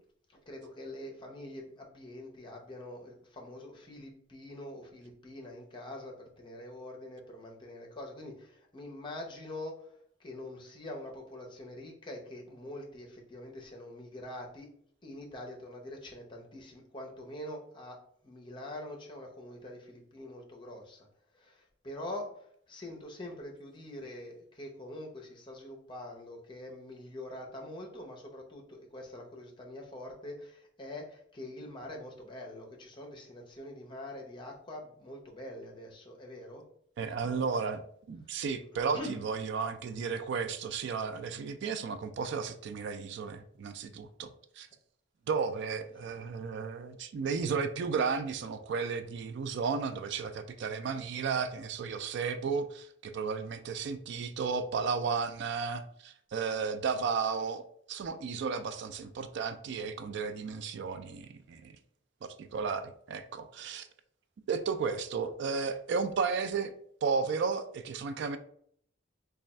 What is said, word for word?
Credo che le famiglie abbienti abbiano il famoso filippino o filippina in casa per tenere ordine, per mantenere cose. Quindi mi immagino che non sia una popolazione ricca e che molti effettivamente siano migrati. In Italia, torno a dire, ce n'è tantissimi, quantomeno a Milano c'è una comunità di filippini molto grossa. Però sento sempre più dire che comunque si sta sviluppando, che è migliorata molto, ma soprattutto, e questa è la curiosità mia forte, è che il mare è molto bello, che ci sono destinazioni di mare, di acqua molto belle adesso, è vero? Eh, allora, sì, però ti voglio anche dire questo, sì, la- le Filippine sono composte da settemila isole, innanzitutto, dove eh, le isole più grandi sono quelle di Luzon, dove c'è la capitale Manila, che ne so io, Cebu, che probabilmente hai sentito, Palawan, eh, Davao, sono isole abbastanza importanti e con delle dimensioni eh, particolari, ecco. Detto questo, eh, è un paese povero e che francamente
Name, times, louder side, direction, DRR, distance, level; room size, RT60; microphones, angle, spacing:
voice 1, 0.5-9.9 10.2-14.7 15.0-18.0 18.2-21.1 21.3-22.3 22.7-36.6 38.9-39.3 45.9-46.1, left 1 dB, 25° left, 1 dB, 0.7 m, -44 dB
voice 2, 37.0-37.8 38.1-44.7 45.3-57.6 57.9-61.7 62.2-63.9 64.5-66.7 67.0-68.4, right 5 dB, 65° right, 10 dB, 0.3 m, -33 dB
3.2 x 2.3 x 4.1 m, 0.64 s
head